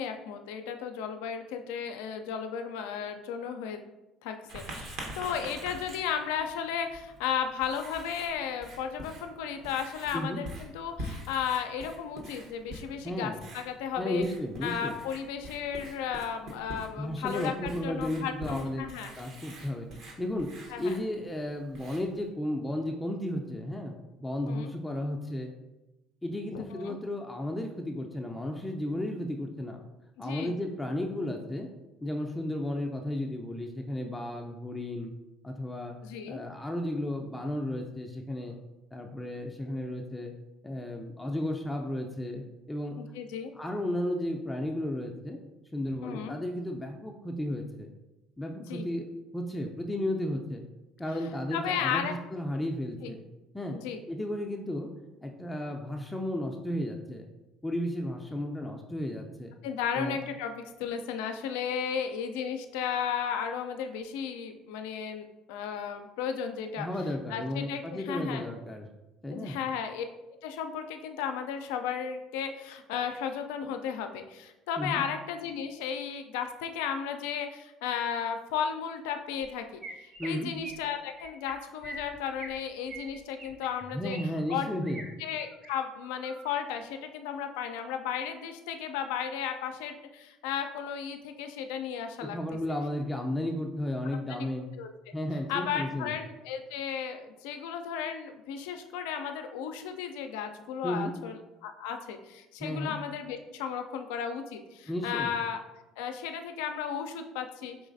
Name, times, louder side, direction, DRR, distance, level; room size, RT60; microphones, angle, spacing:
voice 1, 0.0-3.8 4.2-14.2 14.6-19.1 20.7-20.9 24.5-24.7 26.5-27.0 30.2-30.5 36.0-36.4 43.0-43.5 46.0-46.4 48.7-48.9 51.5-52.1 53.0-53.1 53.7-54.0 59.6-66.9 67.3-68.4 69.3-70.0 70.4-84.2 84.5-84.7 85.2-92.4 94.4-94.5 94.8-94.9 95.5-105.6 106.0-107.8, left 8 dB, 80° left, 7 dB, 0.4 m, -34 dB
Writing, 4.5-22.3, right 1 dB, 60° right, 1.0 m, -45 dB
voice 2, 10.1-10.4 13.0-13.4 14.0-15.0 17.0-18.9 19.2-19.9 20.2-20.5 20.8-23.9 24.2-25.5 26.2-29.8 30.2-31.7 32.0-35.1 35.4-36.0 36.3-38.6 38.9-40.3 40.6-43.0 43.5-45.4 45.7-47.9 48.4-49.1 49.3-50.6 51.0-53.2 53.5-53.8 54.1-54.9 55.2-57.3 57.6-59.5 59.9-60.2 66.8-68.9 69.2-69.6 74.8-75.0 80.2-80.5 83.9-85.0 92.2-94.7 95.1-96.1 100.8-101.1 102.6-103.0 104.9-105.3, left 1 dB, 10° left, 2 dB, 0.4 m, -33 dB
Chirp tweet, 79.4-79.5 79.8-80.3 80.6-80.8 81.2-81.5 81.8-82.6 82.9-84.2 84.5-85.0 85.5-85.7 86.2-86.5, right 2 dB, 35° right, 0.8 m, -43 dB
4.7 x 3.1 x 2.6 m, 1.0 s
hypercardioid pair, 75°, 0 cm